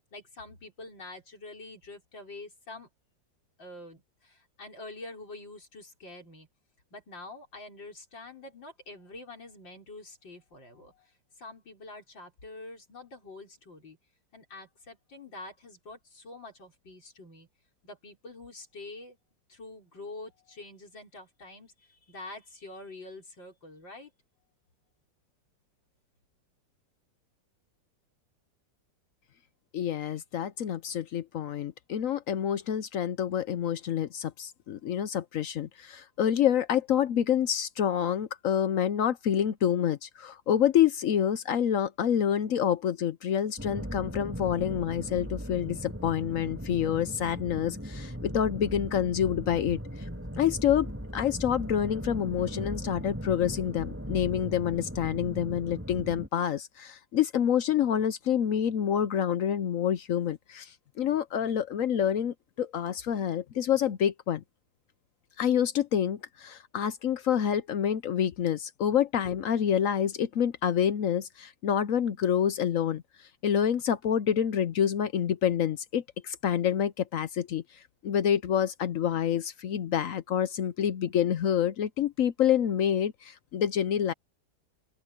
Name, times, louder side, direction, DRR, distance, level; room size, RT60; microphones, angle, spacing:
voice 1, 0.1-2.9 3.6-6.5 6.9-11.1 11.4-14.0 14.3-17.5 17.8-19.2 19.5-24.1, left 2 dB, 85° left, 6.2 m, -46 dB
voice 2, 29.7-50.1 50.4-50.9 51.1-64.4 65.4-73.0 73.4-84.1, left 9 dB, 60° left, 0.9 m, -27 dB
sound 1, 43.6-56.3, equal, 5° right, 4.9 m, -38 dB
open air
omnidirectional pair, 2.0 m